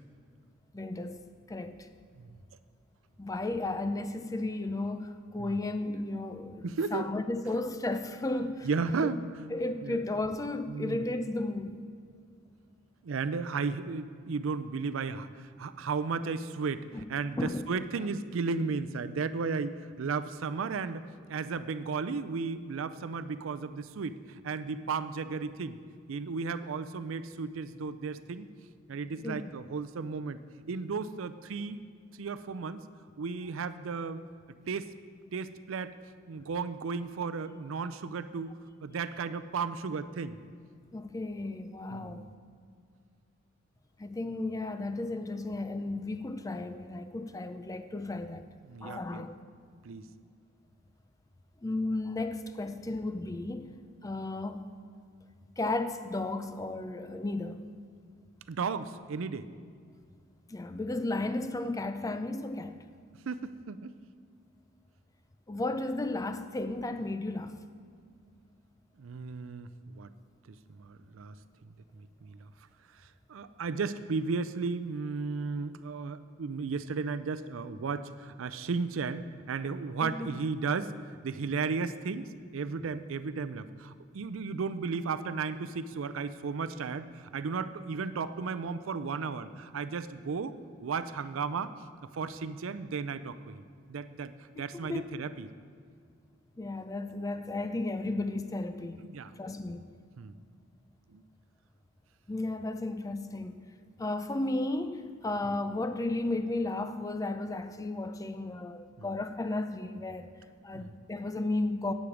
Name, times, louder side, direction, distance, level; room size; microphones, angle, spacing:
voice 1, 0.7-1.2 1.5-1.8 3.2-8.7 9.0-9.1 9.5-11.8 16.9-17.1 17.4-17.6 29.2-29.4 40.9-42.3 44.0-48.5 48.8-49.4 51.6-53.7 54.0-54.7 55.6-57.6 60.5-62.9 65.5-67.6 80.0-80.3 94.9-95.0 96.6-99.0 99.4-99.8 102.3-103.7 104.0-110.3 110.6-111.9, left 2 dB, 15° left, 0.4 m, -34 dB
voice 2, 6.6-7.1 8.6-9.2 9.8-10.0 10.7-11.1 13.0-16.8 17.1-25.8 26.1-28.5 28.9-30.4 30.7-31.8 32.2-32.9 33.2-34.2 34.7-34.9 35.3-36.0 36.3-38.5 38.8-40.4 41.9-42.3 48.7-49.2 49.8-50.1 58.5-59.5 63.3-64.0 69.0-69.7 70.0-70.1 70.5-71.3 72.0-72.4 73.3-80.9 81.2-90.5 90.8-91.7 92.1-93.6 93.9-94.3 94.6-95.5 99.0-99.3 100.2-100.3 101.1-101.2 109.0-109.1 110.7-110.9, right 4 dB, 80° right, 0.5 m, -34 dB
10.0 x 8.3 x 5.0 m
head